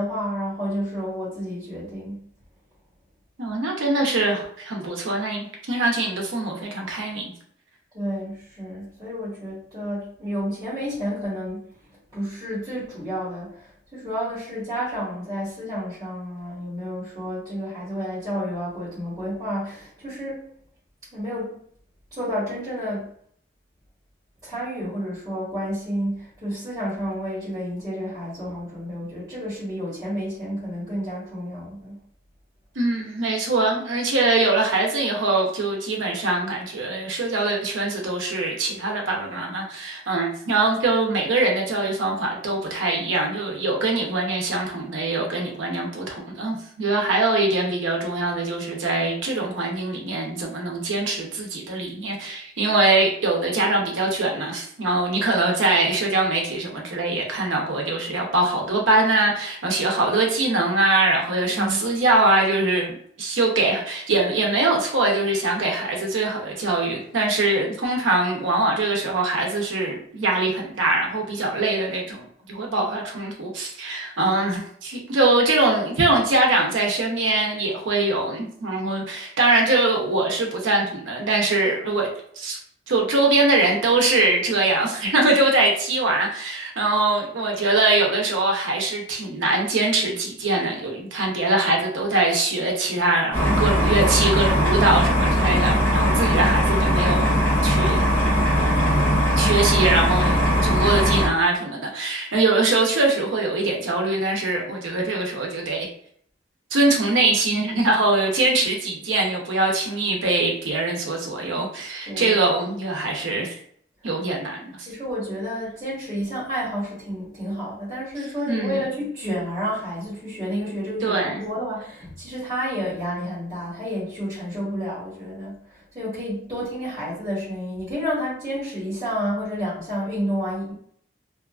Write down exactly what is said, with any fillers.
的话，然后就是我自己决定。哦，那真的是很不错。那你听上去你的父母非常开明。对，是，所以我觉得有钱没钱可能不是最主要的，最主要的是家长在思想上啊，有没有说这个孩子未来教育啊，规怎么规划，就是有没有做到真正的参与或者说关心，就思想上为这个迎接这个孩子做好准备，我觉得这个是比有钱没钱可能更加重要的。嗯，没错，而且有了孩子以后，就基本上感觉社交的圈子都是其他的爸爸妈妈，嗯，然后就每个人的教育方法都不太一样，就有跟你观念相同的，也有跟你观念不同的。我觉得还有一点比较重要的，就是在这种环境里面，怎么能坚持自己的理念？因为有的家长比较卷嘛，然后你可能在社交媒体什么之类也看到过，就是要报好多班呐、然后学好多技能啊，然后又上私教啊，就是修给也也没有错，就是想给孩子最好的教育。但是通常往往这个时候孩子是压力很大，然后比较累的那种，就会爆发冲突。嗯，其就这种这种家长在身边也会有，然后当然这个我是不赞同的，但是如果就周边的人都是这样，然后都在激娃，然后我觉得有的时候还是挺难坚持己见的。就你看别的孩子都在学其他，然后各种乐器、各种舞蹈什么之类的，然后自己的孩子就没有去学习，然后足够的技能啊什么的。然后有的时候确实会有一点焦虑，但是我觉得这个时候就得遵从内心，然后坚持己见，就不要轻易被别人所左右。这对。个我觉得还是有点难的。其实我觉得坚持一项爱好是挺挺好的，但是说你为了嗯，去卷而让孩子去学那个学这个学那个对。多的话，其实他也压力很大，他也就承受不了。我觉得，所以我可以多听听孩子的声音，你可以让他坚持一项啊或者两项运动啊，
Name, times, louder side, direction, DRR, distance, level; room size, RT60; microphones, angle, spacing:
voice 1, 0.0-2.3 7.9-11.6 12.1-20.5 21.1-21.5 22.1-23.1 24.4-32.0 61.5-61.8 99.2-99.7 112.1-112.3 114.8-130.7, equal, 20° right, -11 dB, 1.2 m, -30 dB
voice 2, 3.4-7.3 32.8-62.9 63.2-82.1 82.4-82.6 82.9-97.3 97.6-98.3 99.4-105.9 106.7-113.6 114.0-114.9 118.5-118.8 121.0-121.4, right 2 dB, 90° right, 1 dB, 0.7 m, -22 dB
sound 1, 93.3-101.3, equal, 10° left, 0.6 m, -20 dB
2.7 x 2.4 x 2.3 m, 0.63 s
head